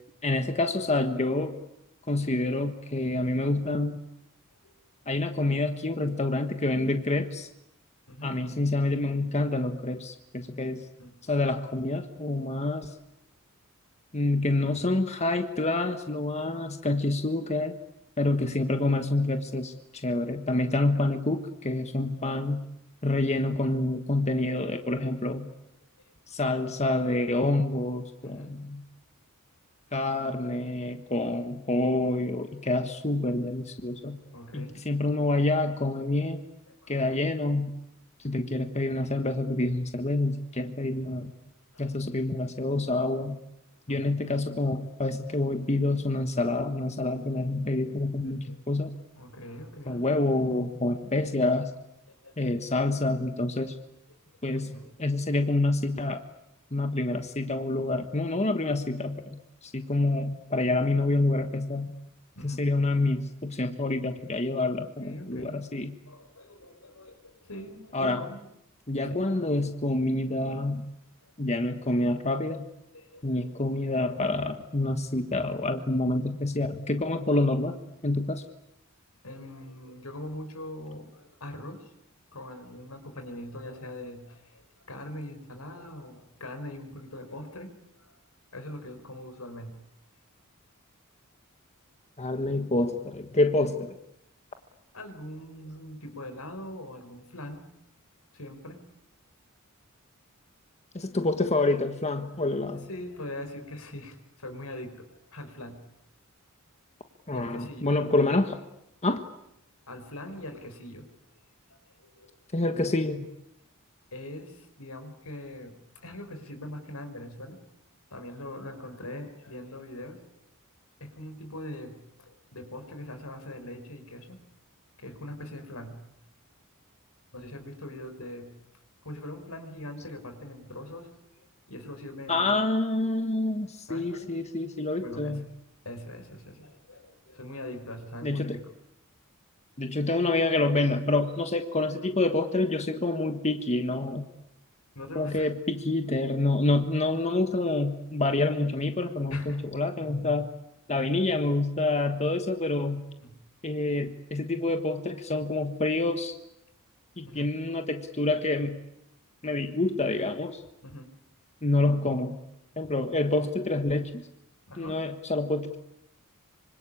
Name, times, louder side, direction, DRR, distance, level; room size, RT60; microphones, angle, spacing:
voice 1, 0.2-1.5 2.1-4.0 5.1-7.5 8.2-10.9 11.2-12.9 14.1-17.7 18.2-22.6 23.0-25.5 26.3-28.8 29.9-34.2 34.5-36.4 36.9-37.7 38.2-41.3 41.8-43.4 43.9-48.9 49.9-51.7 52.4-53.8 54.4-54.7 55.0-56.2 56.7-61.9 62.4-65.9 67.9-68.2 68.9-70.8 71.4-72.6 73.2-77.7 78.0-78.4 92.2-93.9 100.9-102.9 107.3-108.6 109.0-109.2 112.5-113.3 132.3-135.4 138.2-138.6 139.8-144.3 145.1-150.5 150.9-153.0 153.6-156.3 157.2-158.7 159.4-160.6 161.6-162.4 162.8-164.2 164.8-165.8, left 2 dB, 30° left, 7 dB, 1.5 m, -27 dB
voice 2, 8.1-8.4 11.0-11.2 21.9-22.0 28.2-28.5 34.3-34.8 36.8-37.0 41.7-41.9 43.9-44.2 48.2-48.6 49.1-50.0 52.1-52.5 54.4-54.9 62.3-62.7 64.7-65.6 66.1-68.4 69.0-69.3 72.9-73.6 79.2-81.9 82.3-87.7 88.0-88.2 88.5-89.8 94.9-97.7 98.3-98.8 102.9-105.8 107.3-107.9 109.9-111.1 111.7-112.3 114.1-117.6 118.1-120.2 121.0-124.4 125.0-126.0 127.3-128.5 129.0-132.6 133.9-134.3 135.0-135.4 135.8-138.7 144.9-145.5 149.3-149.6 153.2-153.4 157.2-157.5 160.8-161.1 164.7-165.0, left 1 dB, 80° left, 8 dB, 4.8 m, -42 dB
26.0 x 25.5 x 8.6 m, 0.81 s
head